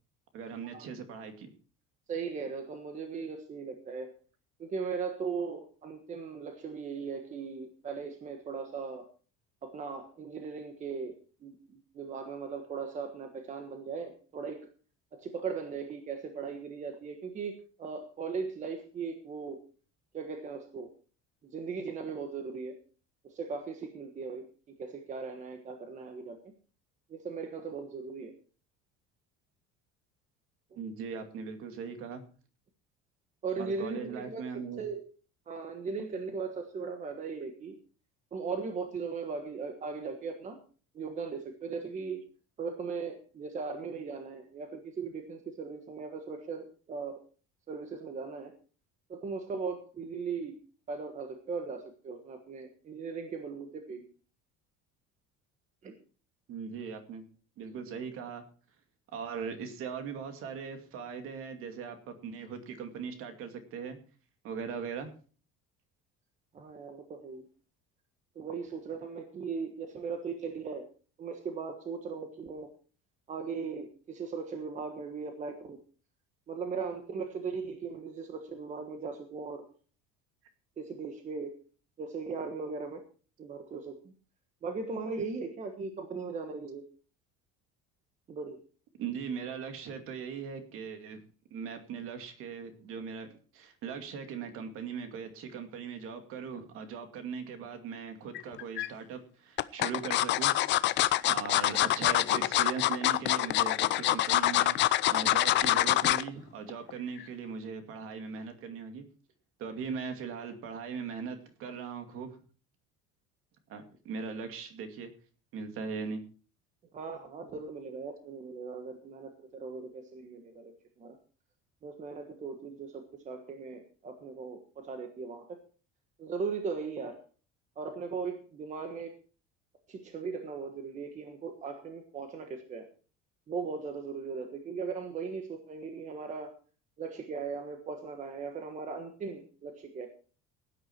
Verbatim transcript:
अगर हमने अच्छे से पढ़ाई की। सही कह रहे हो, तो मुझे भी बस यही लगता है, क्योंकि मेरा तो अंतिम लक्ष्य भी यही है कि पहले इसमें थोड़ा सा अपना इंजीनियरिंग के विभाग में मतलब थोड़ा सा अपना पहचान बन जाए, थोड़ा एक अच्छी पकड़ बन जाए कि कैसे पढ़ाई करी जाती है, क्योंकि कॉलेज लाइफ की एक वो क्या कहते हैं उसको, जिंदगी जीना भी बहुत ज़रूरी है। उससे काफ़ी सीख मिलती है भाई कि कैसे क्या रहना है, क्या करना है आगे जाके। ये सब मेरे ख्याल से बहुत ज़रूरी है। जी आपने बिल्कुल सही कहा। और और इंजीनियरिंग कॉलेज करने के लाइफ बाद में हम। सबसे हाँ, इंजीनियरिंग करने के बाद सबसे बड़ा फायदा ये है कि तुम और भी बहुत चीज़ों में आगे आगे जाके अपना योगदान दे सकते हो। जैसे कि अगर तुम्हें जैसे आर्मी में ही जाना है या फिर किसी भी डिफेंस की सर्विस में या फिर सुरक्षा सर्विसेज में जाना है, तो तुम उसका बहुत इजीली फायदा उठा सकते हो और जा सकते हो उसमें अपने इंजीनियरिंग के बलबूते पे ही। जी आपने बिल्कुल सही कहा। और इससे और भी बहुत सारे फायदे हैं, जैसे आप अपनी खुद की कंपनी स्टार्ट कर सकते हैं वगैरह वगैरह। हाँ यार, वो तो है ही। तो वही सोच रहा था मैं कि ये जैसे मेरा तो ये चल ही है, तो मैं इसके बाद सोच रहा हूँ कि मैं आगे किसी सुरक्षा विभाग में भी अप्लाई करूँ। मतलब मेरा अंतिम लक्ष्य तो यही है कि मैं किसी सुरक्षा विभाग में जा सकूँ और किसी देश के जैसे कि आर्मी वगैरह में भर्ती हो सकूँ। बाकी तुम्हारा यही है क्या कि कंपनी में जाने के लिए बड़ी? जी मेरा लक्ष्य तो यही है कि मैं अपने लक्ष्य के जो मेरा लक्ष्य है कि मैं कंपनी में, कोई अच्छी कंपनी में जॉब करूं, और जॉब करने के बाद मैं खुद का कोई स्टार्टअप शुरू कर सकूं। और अच्छा एक एक्सपीरियंस लेने के लिए मुझे अच्छी कंपनी में जॉब की ज़रूरत होगी, और जॉब करने के लिए मुझे पढ़ाई में मेहनत करनी होगी। तो अभी मैं फ़िलहाल पढ़ाई में मेहनत कर रहा हूँ खूब। अ, मेरा लक्ष्य देखिए मिलता है या नहीं। हाँ हाँ, जरूर मिलेगा यार, क्यों नहीं मिलेगा? अगर तुम मेहनत करते रहोगे तो कैसे नहीं मिलेगा लक्ष्य तुम्हारा। बस मेहनत ही तो होती है जो सब कुछ आखिर में अपने को पहुंचा देती है वहां तक। तो जरूरी तो है ही यार। और अपने को एक दिमाग में एक अच्छी छवि रखना बहुत जरूरी है कि हमको आखिर में पहुंचना किस पे है। वो बहुत ज्यादा जरूरी हो जाता है, क्योंकि अगर हम वही नहीं सोच पाएंगे कि हमारा लक्ष्य क्या है, हमें पहुंचना कहाँ है, या फिर हमारा अंतिम लक्ष्य क्या है,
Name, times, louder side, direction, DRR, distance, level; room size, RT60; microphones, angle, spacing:
voice 1, 0.3-1.5 30.8-32.2 33.6-34.8 56.5-57.2 57.6-58.4 59.1-64.0 64.4-65.1 89.0-91.2 91.5-100.5 100.9-109.0 109.6-112.4 113.7-115.1 115.5-116.2, right 6 dB, 50° right, 7 dB, 2.4 m, -39 dB
voice 2, 2.1-4.1 4.6-9.1 9.6-14.7 15.1-19.6 20.1-20.9 21.4-22.8 23.2-26.4 27.1-28.3 33.4-34.4 34.8-35.0 35.5-37.8 38.3-40.6 40.9-42.2 42.6-47.2 47.7-48.5 49.1-50.6 50.9-54.0 55.8-55.9 66.5-67.5 68.3-70.8 71.2-72.7 73.3-75.8 76.5-79.7 80.8-81.5 82.0-83.0 83.4-84.1 84.6-86.8 88.3-88.6 116.9-120.7 121.0-121.2 121.8-125.6 126.2-127.2 127.8-129.1 129.9-132.8 133.5-136.5 137.0-140.1, right 5 dB, 25° right, 6 dB, 1.4 m, -38 dB
sound 1, 98.3-98.9 99.6-106.3 106.7-106.9 107.2-107.3, left 15 dB, 40° left, 0.5 m, -25 dB
16.5 x 9.7 x 4.5 m, 0.39 s
cardioid pair, 180°, 29 cm